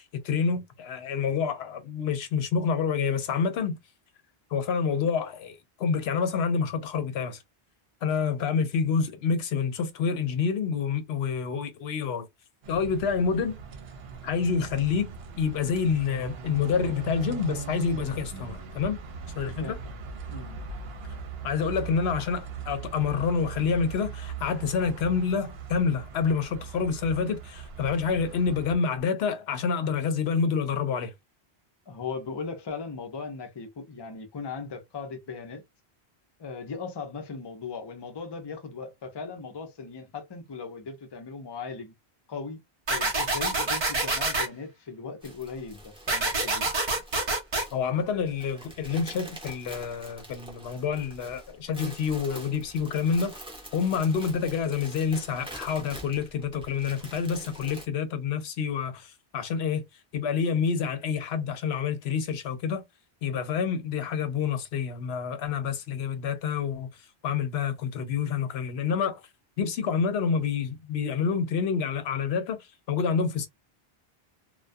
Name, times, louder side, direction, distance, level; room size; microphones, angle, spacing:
voice 1, 0.0-3.8 4.5-7.4 8.0-12.3 12.7-13.5 14.2-15.1 15.4-19.0 19.3-19.8 21.4-31.1 47.7-53.4 53.7-59.8 60.1-62.8 63.2-66.9 67.2-69.2 69.6-73.5, left 6 dB, 75° left, 0.8 m, -28 dB
sound 1, 12.6-28.8, right 5 dB, 70° right, 0.9 m, -40 dB
voice 2, 31.9-35.6 36.4-41.9 42.3-42.6 42.9-46.7, left 4 dB, 35° left, 0.5 m, -38 dB
sound 2, 42.9-44.5 46.1-47.6, right 2 dB, 45° right, 1.0 m, -26 dB
sound 3, 45.2-57.9, right 1 dB, 5° right, 0.8 m, -46 dB
2.2 x 2.2 x 2.5 m
omnidirectional pair, 1.1 m